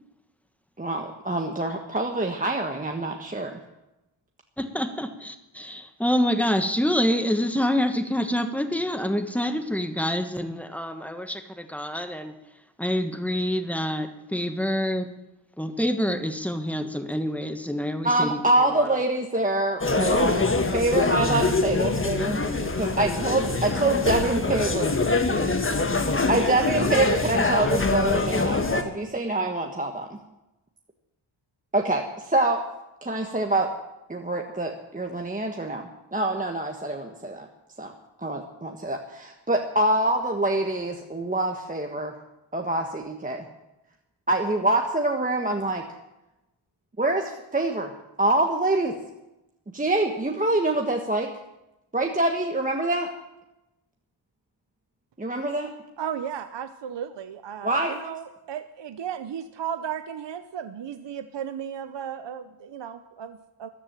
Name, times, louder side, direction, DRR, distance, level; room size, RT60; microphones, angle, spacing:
voice 1, 0.8-3.6 18.0-22.4 22.7-24.9 26.3-30.1 31.7-32.7 33.0-33.7 34.1-37.5 37.8-37.9 38.2-42.1 42.5-43.4 44.3-45.8 47.0-47.9 48.2-49.0 49.7-51.3 51.9-53.1 55.2-55.7 57.6-58.0, right 2 dB, 15° right, 2 dB, 1.4 m, -25 dB
voice 2, 4.6-12.3 12.8-15.1 15.6-19.0 20.5-20.6, equal, 5° left, 8 dB, 1.4 m, -27 dB
sound 1, 19.8-28.8, left 3 dB, 25° left, 1.5 m, -24 dB
voice 3, 56.0-63.7, right 8 dB, 60° right, 10 dB, 0.9 m, -35 dB
14.0 x 11.0 x 7.5 m, 0.95 s
wide cardioid pair, 100°, 49 cm